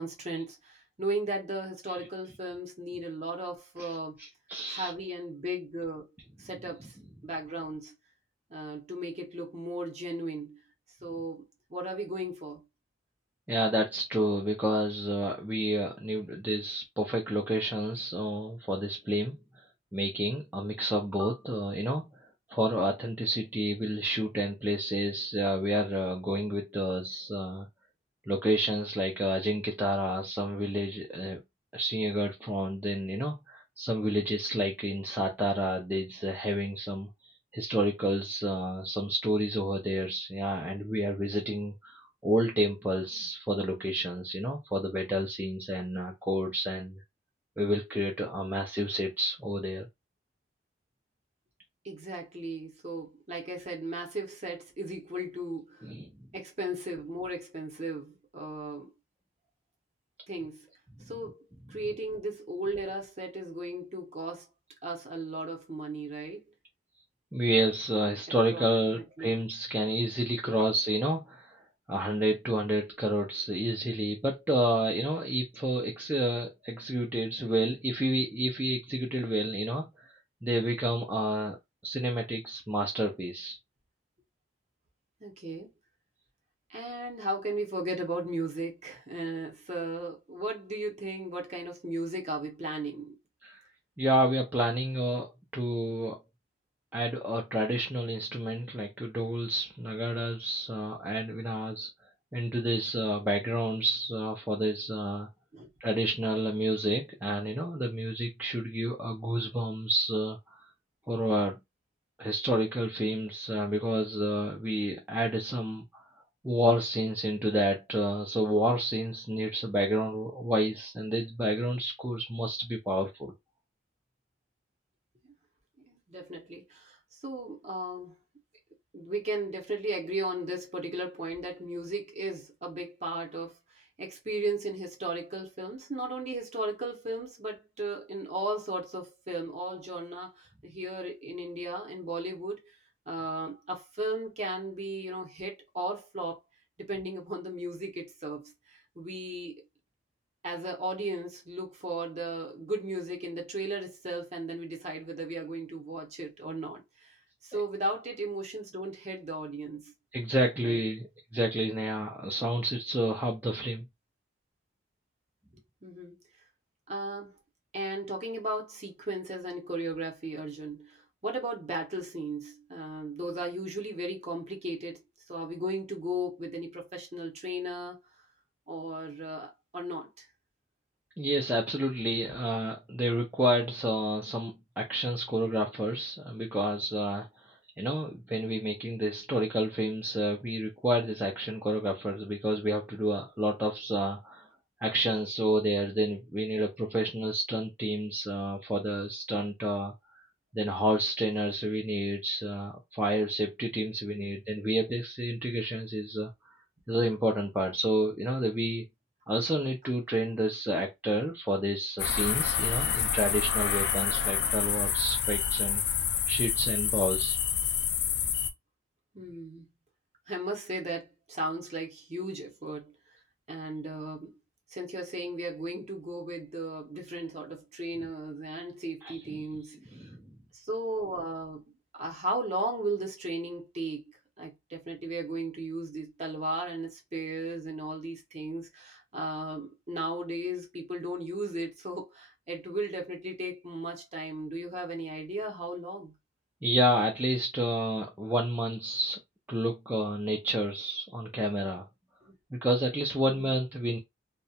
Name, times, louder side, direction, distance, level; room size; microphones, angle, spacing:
voice 1, 0.0-4.2 4.7-6.1 6.4-6.9 7.2-7.9 8.5-10.6 11.0-12.6 51.8-55.9 56.3-58.9 60.3-60.7 61.1-64.5 64.8-66.4 68.5-69.4 70.4-70.7 85.2-85.7 86.7-93.2 105.5-105.7 125.2-125.3 125.8-128.1 128.9-142.6 143.1-146.4 146.8-149.6 150.4-157.2 157.4-159.9 160.6-160.8 165.8-166.2 166.9-167.3 167.7-178.0 178.7-180.3 204.1-204.3 219.1-219.7 220.3-222.9 223.5-224.4 224.7-230.1 230.5-231.6 231.9-246.1 252.3-252.4 253.2-253.6, right 1 dB, 35° right, 0.7 m, -36 dB
voice 2, 4.5-4.9 13.5-19.4 19.9-22.0 22.5-27.7 28.3-31.4 31.7-47.0 47.6-49.9 55.8-56.1 67.3-71.6 71.9-80.1 80.4-81.6 81.8-83.6 93.4-93.6 94.0-95.3 95.5-96.2 96.9-101.9 102.3-105.3 105.8-110.6 111.1-111.6 112.2-116.0 116.4-123.3 160.1-161.0 161.3-163.8 181.2-194.5 194.8-200.2 200.5-206.6 206.9-208.8 209.3-215.8 216.3-217.4 229.0-229.4 230.0-230.2 246.6-249.2 249.5-251.9 252.5-254.0, right 1 dB, 10° right, 0.4 m, -30 dB
sound 1, 212.0-218.5, left 8 dB, 65° left, 0.4 m, -28 dB
2.3 x 2.1 x 2.7 m
head